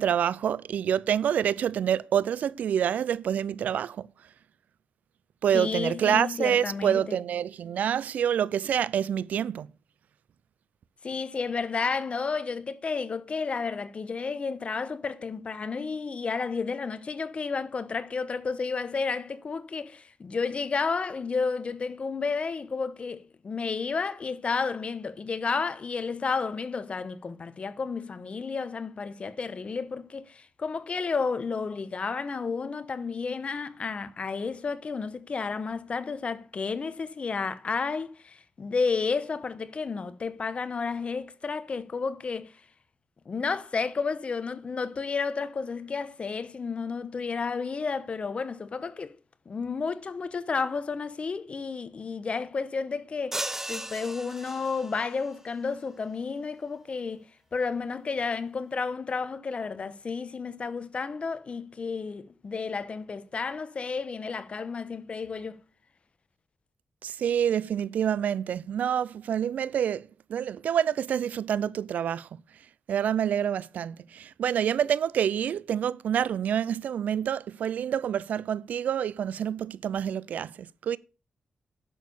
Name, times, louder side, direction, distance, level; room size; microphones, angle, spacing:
voice 1, 0.0-4.1 5.4-9.7 67.0-72.3 72.9-81.0, right 9 dB, 85° right, 0.5 m, -27 dB
voice 2, 5.5-7.2 11.0-42.6 43.3-49.2 49.5-65.6, left 5 dB, 50° left, 1.0 m, -31 dB
sound 1, 53.3-55.1, right 1 dB, 15° right, 1.0 m, -36 dB
11.0 x 6.6 x 6.8 m
cardioid pair, 70°, 3 cm